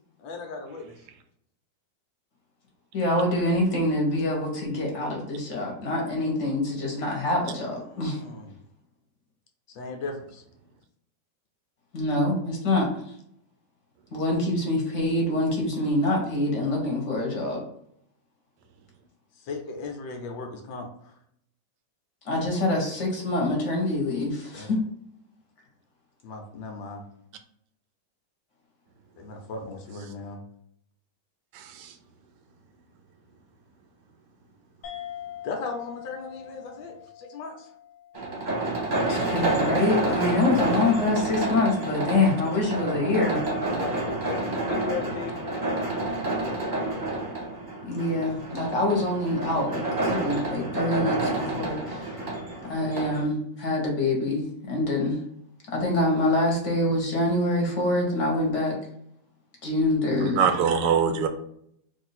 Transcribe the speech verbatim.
And I got a witness. Yeah, I would do anything to be able to get out of this job. Not anything to just not have a job. Same difference. No, it's not. One keeps me paid, one keeps me not paid and looking for a job. Fake an injury and get workers' comp. I just had a six-month maternity leave. My, not mine. They're not fucking with you right now. That's how long maternity leave is? That's it? Six months? Right? I mean, it was a long last six months, but damn, I wish it was a year. Yeah, like I was only out like three weeks before I um, had the baby, and then I think I, my last day was January fourth, and I went back June third. I'm not gonna hold you.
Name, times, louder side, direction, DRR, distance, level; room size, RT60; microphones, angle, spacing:
voice 1, 0.2-1.1 7.9-8.5 9.7-10.4 19.3-21.1 24.5-24.7 26.2-27.0 29.2-30.4 35.4-37.7 43.7-46.0, left 4 dB, 85° left, 3 dB, 1.4 m, -37 dB
voice 2, 2.9-8.2 11.9-13.0 14.1-17.6 22.2-24.8 39.1-43.4 47.8-52.2 52.7-55.2 55.7-58.8 59.6-60.4, left 2 dB, 45° left, -1 dB, 1.3 m, -25 dB
voice 3, 31.5-31.9 60.2-61.3, right 7 dB, 75° right, 8 dB, 1.1 m, -23 dB
sound 1, 34.8-39.7, left 11 dB, 60° left, 1.0 m, -44 dB
sound 2, 38.2-53.2, right 2 dB, 30° right, 0.9 m, -29 dB
3.6 x 2.6 x 4.1 m, 0.70 s
omnidirectional pair, 2.0 m